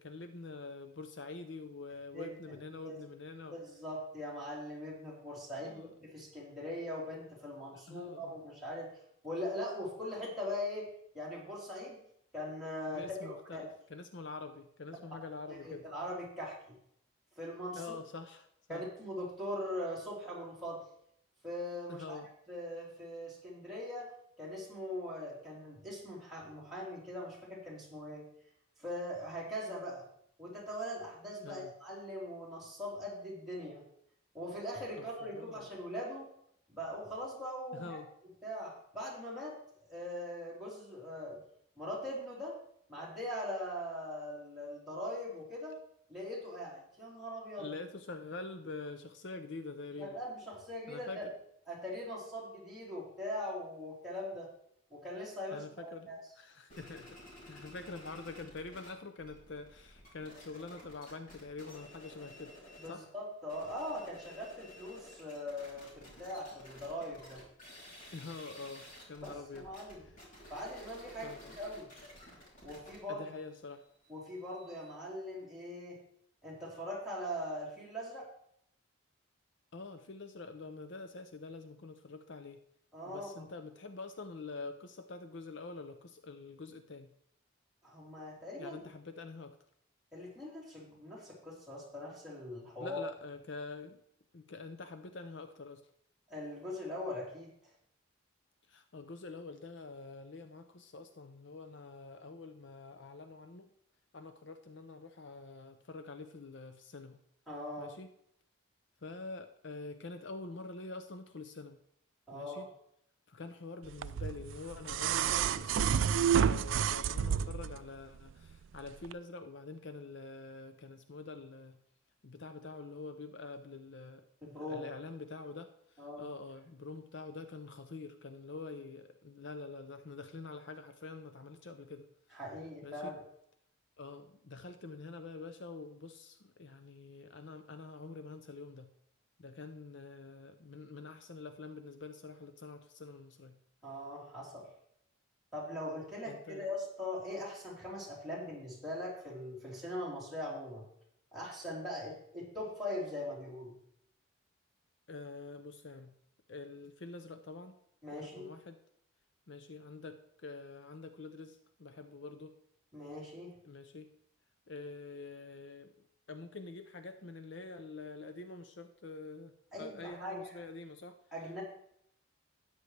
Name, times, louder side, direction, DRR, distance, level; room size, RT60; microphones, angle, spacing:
voice 1, 0.0-3.6 5.5-5.9 7.9-8.3 12.9-15.9 17.8-18.8 21.9-22.3 31.4-31.7 35.0-35.1 35.3-35.7 37.7-38.1 47.6-50.1 50.9-51.2 55.5-56.1 56.4-57.2 57.5-62.6 62.9-63.0 68.1-69.7 70.0-70.1 71.2-71.6 73.1-73.8 79.7-82.6 83.1-87.1 88.6-89.6 92.8-94.0 94.3-95.8 98.7-103.7 104.1-107.2 107.8-108.1 109.0-111.8 112.3-112.7 113.3-121.8 122.2-124.2 124.7-132.4 132.8-133.2 134.0-138.9 139.4-143.6 146.3-146.7 155.1-156.1 156.5-157.8 158.1-158.8 159.5-162.5 163.6-164.1 164.7-165.9 166.3-171.2, left 3 dB, 60° left, 9 dB, 0.6 m, -46 dB
voice 2, 2.1-2.6 2.8-2.9 3.5-8.9 9.2-10.9 11.1-12.0 12.3-13.6 15.5-16.6 17.4-18.0 18.7-20.8 21.4-22.2 22.5-24.1 24.4-28.3 28.8-30.1 30.4-33.8 34.3-36.3 36.7-38.0 38.4-41.4 41.8-42.6 42.9-45.8 46.1-47.7 50.0-51.3 51.7-54.5 54.9-56.2 62.8-67.4 69.2-70.0 70.5-71.9 72.6-73.2 74.1-76.0 76.4-78.3 82.9-83.4 87.8-88.8 90.1-93.0 96.3-97.5 107.5-108.0 112.3-112.7 124.4-124.9 126.0-126.3 132.3-133.2 143.8-144.7 145.5-150.8 151.3-153.7 158.0-158.5 162.9-163.5 169.7-170.6 171.3-171.6, left 1 dB, ahead, -7 dB, 3.8 m, -41 dB
sound 1, 56.7-58.9 59.1-63.0 63.4-74.9, left 1 dB, 40° left, 3.3 m, -54 dB
sound 2, 114.0-117.8 119.0-119.1, right 8 dB, 65° right, 0.3 m, -30 dB
13.0 x 9.5 x 3.3 m, 0.71 s
head